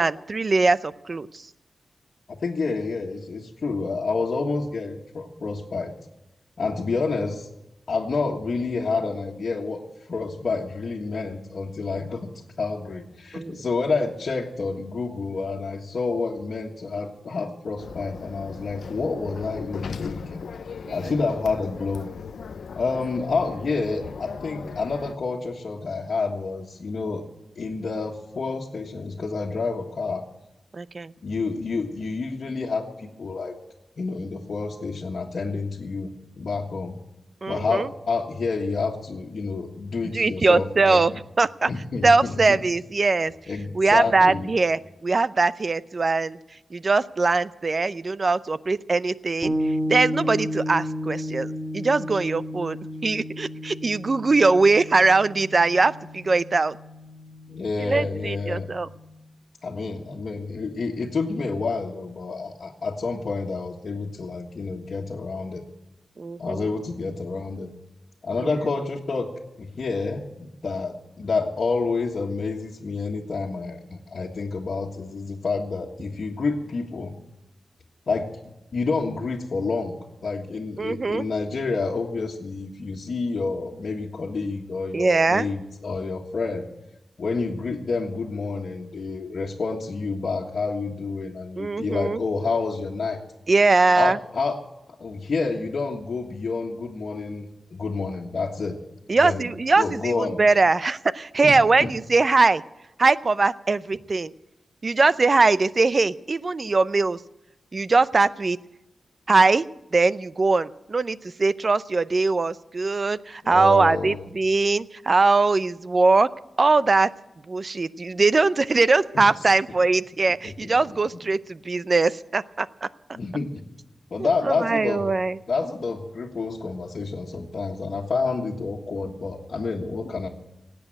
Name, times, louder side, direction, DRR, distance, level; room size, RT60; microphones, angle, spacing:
voice 1, 0.0-1.4 13.3-13.6 20.9-21.1 30.7-31.1 37.4-37.9 40.1-41.7 42.0-43.3 43.7-46.4 46.7-49.5 49.9-52.8 53.0-56.8 57.8-58.9 66.2-66.7 68.4-68.6 80.8-81.2 84.9-85.5 91.6-92.2 93.5-94.2 99.1-102.6 103.0-104.3 104.8-107.2 107.7-108.6 109.3-109.6 109.9-116.3 116.6-117.1 117.5-122.9 124.2-125.4, right 3 dB, 45° right, 16 dB, 0.6 m, -21 dB
voice 2, 2.4-5.9 6.6-7.5 7.9-9.8 10.1-12.3 12.6-20.4 20.9-22.1 22.7-27.2 27.5-30.2 31.2-33.6 34.0-37.0 37.5-41.0 41.7-42.6 43.5-44.5 57.5-58.7 59.6-65.6 66.4-67.7 68.2-69.3 69.6-77.1 78.1-78.3 78.7-80.0 80.2-86.7 87.2-93.2 93.9-94.6 95.0-98.8 99.2-99.5 99.8-100.4 101.4-101.9 113.5-114.2 119.1-119.3 120.6-121.0 123.1-123.6 124.1-125.1 125.5-130.3, left 4 dB, 65° left, -4 dB, 1.6 m, -28 dB
sound 1, 17.8-25.2, left 6 dB, 80° left, 0.5 m, -38 dB
sound 2, 49.4-59.1, equal, 20° right, 1.7 m, -32 dB
17.5 x 8.5 x 8.9 m, 0.94 s
cardioid pair, 80°, 0 cm